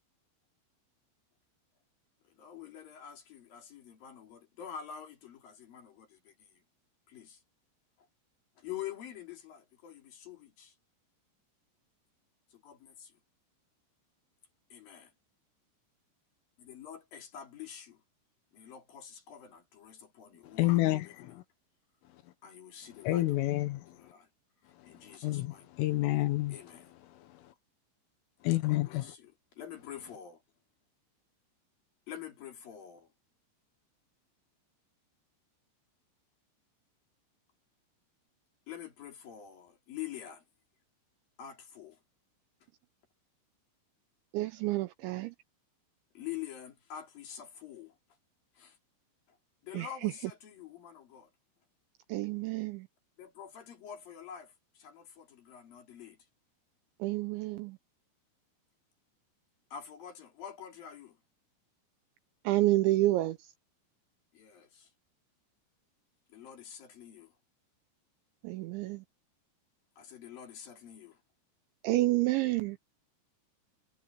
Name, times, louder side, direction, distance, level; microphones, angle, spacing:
voice 1, 2.2-6.6 7.1-7.4 8.6-10.8 12.6-13.2 14.7-15.1 16.6-18.0 18.5-21.1 22.4-23.4 23.9-24.3 24.8-25.7 26.5-26.9 28.7-30.4 32.1-33.1 38.7-40.4 41.4-42.0 46.1-48.0 48.5-48.8 49.3-49.4 49.6-51.3 53.2-56.3 59.7-61.2 64.3-64.9 66.3-67.4 70.0-71.2, left 9 dB, 50° left, 4.5 m, -46 dB
voice 2, 20.4-21.4 23.0-24.0 24.8-26.6 27.1-27.5 28.4-29.1, left 17 dB, 75° left, 3.7 m, -30 dB
voice 3, 44.3-45.3 49.7-50.1 52.1-52.9 57.0-57.8 62.4-63.4 68.4-69.0 71.8-72.8, right 17 dB, 80° right, 2.7 m, -29 dB
omnidirectional pair, 6.0 m